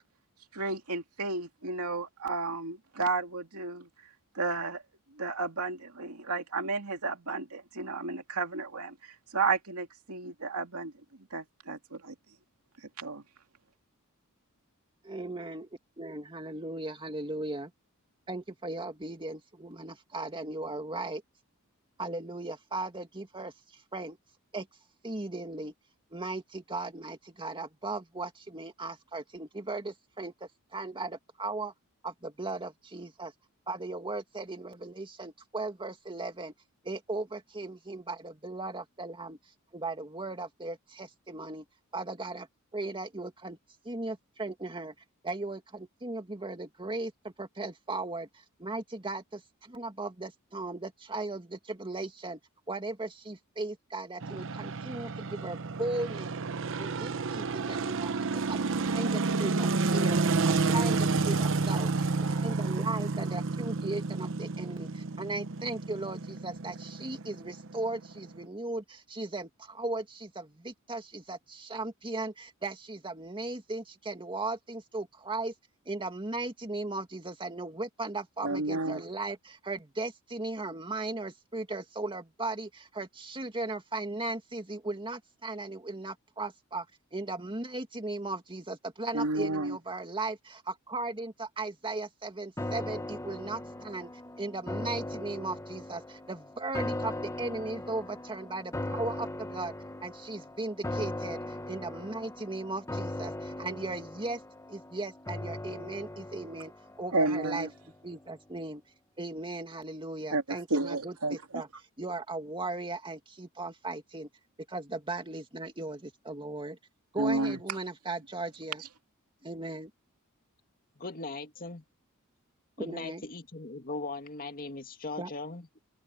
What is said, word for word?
straight in faith, you know, um, God will do the the abundantly. Like I'm in His abundance, you know, I'm in the covenant with Him, so I can exceed the abundantly. That's that's what I think. That's all. Amen. Amen. Hallelujah. Hallelujah. Thank you for your obedience, woman of God, and you are right. Hallelujah. Father, give her strength exceedingly. Mighty God, mighty God, above what she may ask or think. Give her the strength to stand by the power of the blood of Jesus. Father, your word said in Revelation twelve, verse eleven, they overcame him by the blood of the Lamb and by the word of their testimony. Father God, I pray that you will continue to strengthen her, that you will continue to give her the grace to propel forward. Mighty God, to stand above the storm, the trials, the tribulation, whatever she faced, God, that you will continue to give her boldness in this season, dear God, to bind the spirit of fear, to bind the spirit of doubt, to bind the lies and the accusation of the enemy. And I thank you, Lord Jesus, that she is restored, she's renewed, she's empowered, she's a victor, she's a champion, that she's amazing, she can do all things through Christ in the mighty name of Jesus. And no weapon that form against her Amen. Life, her destiny, her mind, her spirit, her soul, her body, her children, her finances, it will not stand and it will not prosper in the mighty name of Jesus. The plan of the enemy Amen. over her life, according to Isaiah seven seven, it will not stand in the mighty name of Jesus. The verdict of the enemy is overturned by the power of the blood, and she's vindicated in the mighty name of Jesus. And your yes is yes, and your amen is amen over her Amen. life in Jesus' name. Amen. Hallelujah. I Thank you, receive my it. good Thank you. sister. You are a warrior and keep on fighting because the battle is not yours, it's the Lord. Go ahead, Amen. woman of God, Georgia. Amen. Good night. Good Good night night. to each and everyone. My name is Yeah. Georgia.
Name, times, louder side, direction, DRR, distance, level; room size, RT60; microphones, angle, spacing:
voice 1, 0.5-3.9 4.3-4.8 5.2-10.9 11.3-12.1 13.0-13.2 78.4-79.0 89.1-89.8 107.1-107.7 110.3-111.4 117.2-117.6, right 3 dB, 85° right, 2.4 m, -32 dB
voice 2, 15.0-15.7 16.0-17.7 18.3-21.2 22.0-24.2 24.5-24.7 25.0-25.7 26.1-30.3 30.7-31.7 32.0-33.3 33.7-36.5 36.8-39.4 39.7-41.6 41.9-42.5 42.7-43.6 43.8-44.9 45.2-48.3 48.6-52.4 52.7-56.3 56.8-75.5 75.9-86.9 87.1-94.1 94.4-99.7 100.0-104.4 104.7-106.7 107.0-107.7 108.0-108.8 109.2-111.7 112.0-114.3 114.7-116.8 117.1-118.8 119.4-119.9 122.8-123.2 125.2-125.3, right 2 dB, 25° right, 2.3 m, -37 dB
sound 1, 54.2-68.4, right 3 dB, 65° right, 0.8 m, -30 dB
sound 2, 92.6-107.9 108.2-108.3, left 1 dB, 15° left, 1.2 m, -39 dB
voice 3, 121.0-121.8 122.8-125.7, left 3 dB, 40° left, 2.4 m, -39 dB
open air
head